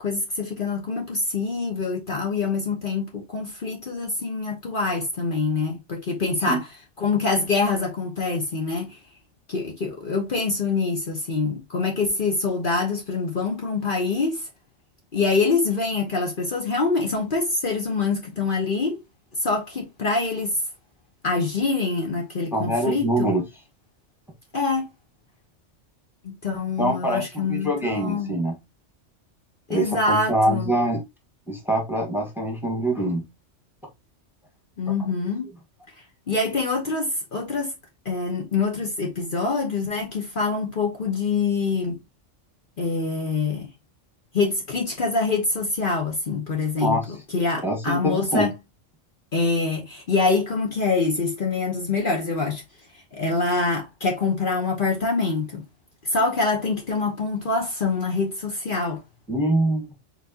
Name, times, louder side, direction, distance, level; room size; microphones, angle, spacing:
voice 1, 0.0-6.6 7.0-9.0 9.5-14.5 15.1-19.0 19.4-20.6 21.2-23.3 24.5-24.9 26.2-28.3 29.7-30.7 34.8-35.5 36.3-37.7 38.0-42.0 42.8-43.7 44.3-47.0 47.3-48.5 49.3-52.6 53.1-55.6 56.0-59.0, left 4 dB, 45° left, 1.1 m, -25 dB
voice 2, 22.5-23.4 26.8-28.5 29.7-31.0 31.5-33.2 46.8-47.2 47.6-48.4 59.3-59.9, right 1 dB, ahead, 1.2 m, -24 dB
4.5 x 4.0 x 2.8 m
omnidirectional pair, 1.3 m